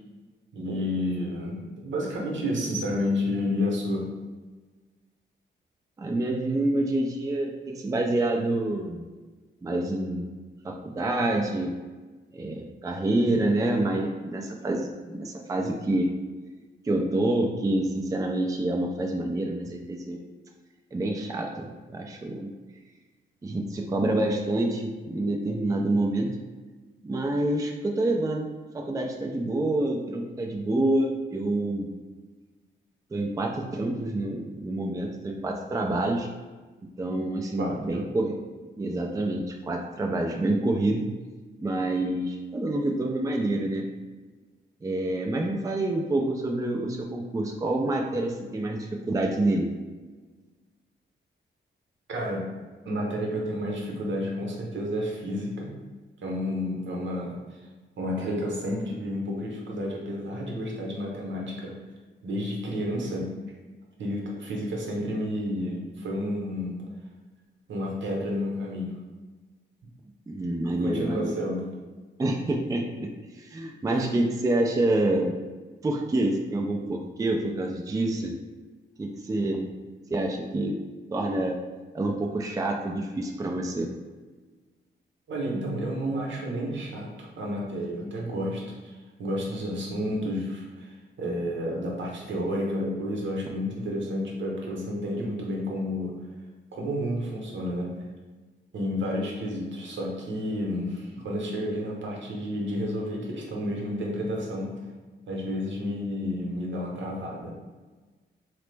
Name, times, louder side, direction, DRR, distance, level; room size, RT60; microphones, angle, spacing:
voice 1, 0.5-4.1 37.6-37.8 52.1-52.5 52.8-55.7 56.2-57.6 58.0-61.7 62.2-63.3 64.0-66.8 67.7-68.9 70.7-71.7 73.9-74.0 85.3-88.9 89.2-96.1 96.7-97.9 98.7-104.8 105.3-107.5, equal, 70° right, -2 dB, 0.8 m, -30 dB
voice 2, 6.0-9.0 9.6-10.3 10.6-11.7 12.3-16.1 16.8-20.2 20.9-22.5 23.4-26.3 27.0-28.5 28.7-31.9 33.1-36.3 37.0-38.4 38.8-41.1 41.6-43.9 44.8-49.7 70.3-71.4 72.2-73.1 73.4-75.4 75.8-78.4 79.0-79.7 80.1-80.8 81.1-81.6 81.9-83.9, right 1 dB, 15° right, 2 dB, 0.4 m, -27 dB
3.1 x 2.0 x 3.2 m, 1.3 s
cardioid pair, 70°, 20 cm